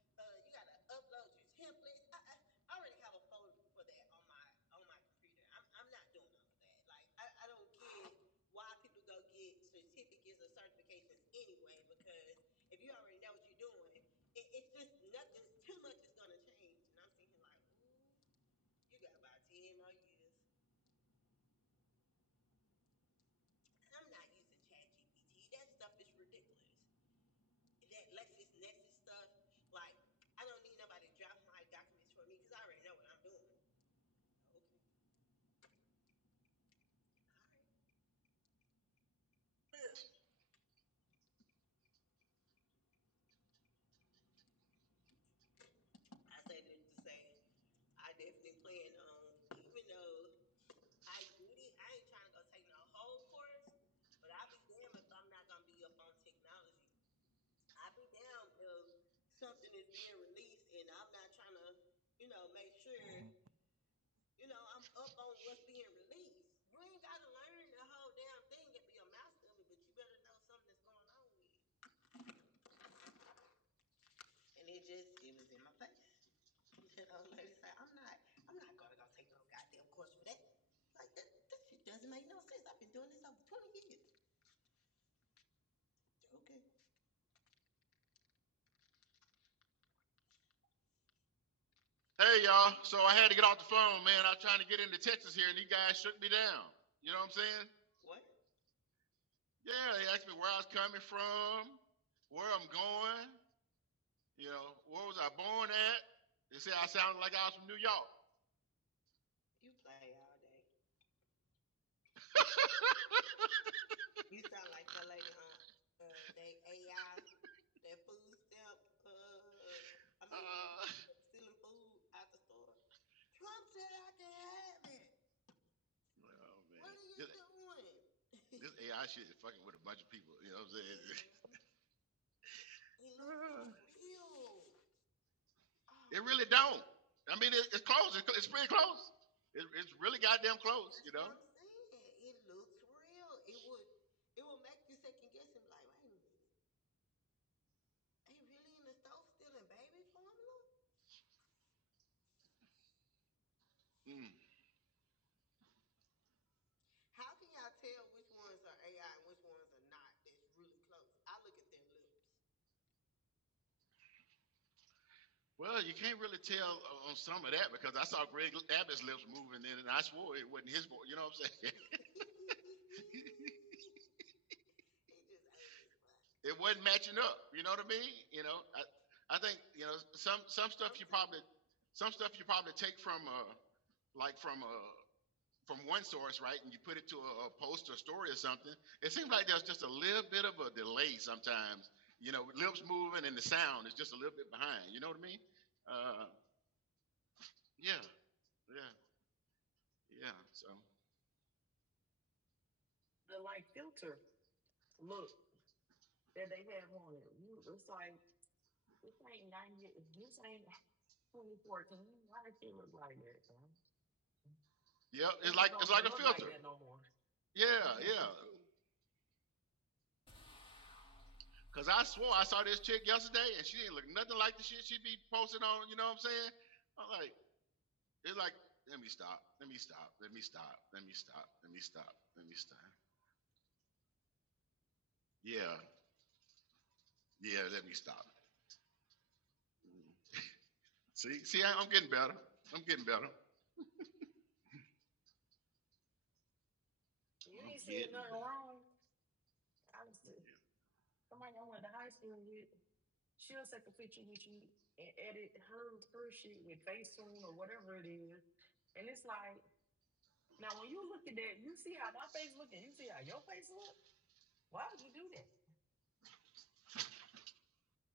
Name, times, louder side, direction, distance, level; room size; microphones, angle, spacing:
voice 1, 0.2-8.1 8.5-18.2 18.8-20.3 21.0-21.4 22.5-22.8 23.6-33.7 34.0-35.3 35.6-36.0 36.3-36.4 37.3-37.7 39.8-40.2 43.9-56.9 57.7-58.9 59.3-61.8 62.2-63.3 64.4-66.4 66.7-69.7 70.0-71.5 72.1-73.5 74.0-76.3 76.7-80.4 80.9-84.0 84.4-84.5 86.2-86.9 88.9-89.1 89.4-89.5 90.3-90.4 92.5-92.8 98.0-98.3 109.6-110.6 114.3-115.6 116.0-117.3 117.8-119.9 120.2-120.6 121.1-122.8 123.3-125.1 126.8-128.0 128.3-128.7 130.8-131.6 133.0-134.8 135.9-136.4 140.9-143.9 144.4-146.5 148.3-150.6 156.9-162.1 172.1-174.1 174.9-176.2 180.8-181.3, left 3 dB, 90° left, 2.4 m, -59 dB
voice 2, 39.7-40.1 60.0-60.1 92.2-96.7 97.0-97.7 99.6-101.8 102.3-103.4 104.4-106.0 106.5-108.1 112.2-114.1 116.1-116.3 117.0-117.1 119.7-119.8 120.3-121.1 126.2-126.8 127.2-127.3 128.6-131.2 132.4-132.8 133.2-133.7 136.1-136.8 137.3-139.1 139.5-141.3 154.1-154.3 165.6-171.9 173.4-173.5 175.6-175.7 176.4-178.9 179.3-181.4 182.0-183.5 184.1-185.0 185.7-191.9 192.2-195.4 195.9-196.3 197.4-197.5 197.8-198.1 198.7-198.9 200.1-200.8 215.1-216.5 217.5-218.6 221.7-226.5 227.0-227.3 228.2-228.5 228.9-232.6 235.4-235.9 237.4-238.2 239.8-240.5 241.2-242.4 242.7-243.3 244.0-244.1 244.7-244.8 247.5-248.1 266.2-267.4, right 8 dB, 85° right, 0.8 m, -38 dB
voice 3, 203.3-204.2 205.0-205.3 206.3-208.2 209.0-210.8 211.3-213.8 214.4-214.6 215.4-217.1 217.8-218.3 247.5-248.9 249.9-250.4 251.3-252.8 253.4-254.7 255.0-259.6 260.6-263.9 264.7-265.5, right 2 dB, 10° right, 0.9 m, -53 dB
sound 1, 220.3-225.6, left 1 dB, 25° left, 2.5 m, -62 dB
30.0 x 13.0 x 8.1 m
head